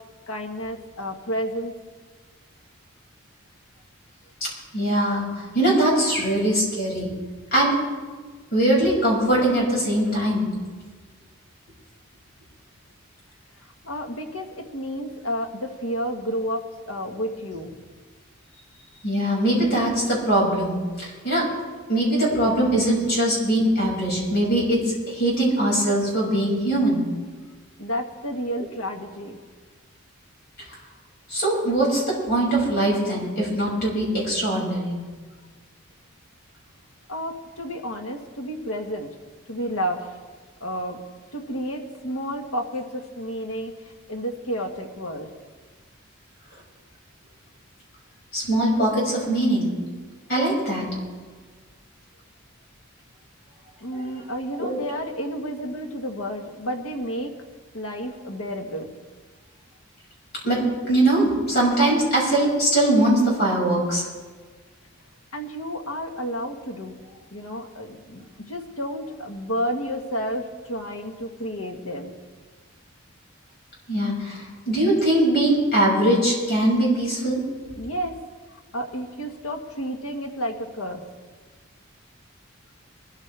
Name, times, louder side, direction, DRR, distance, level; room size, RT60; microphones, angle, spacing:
voice 1, 0.3-1.7 13.9-17.7 27.8-29.4 37.1-39.1 39.5-40.1 40.6-41.0 41.3-43.7 44.1-45.3 53.8-57.3 57.7-58.9 65.3-67.0 67.3-72.1 77.7-78.2 78.7-81.0, equal, 85° left, 3 dB, 1.7 m, -31 dB
voice 2, 4.7-7.1 7.5-7.8 8.5-10.5 19.0-21.5 21.9-27.0 31.3-34.9 48.3-49.7 50.3-50.9 53.9-54.1 54.6-54.9 60.4-64.1 73.9-77.4, right 1 dB, 50° left, -4 dB, 6.1 m, -21 dB
22.5 x 13.5 x 3.5 m, 1.4 s
head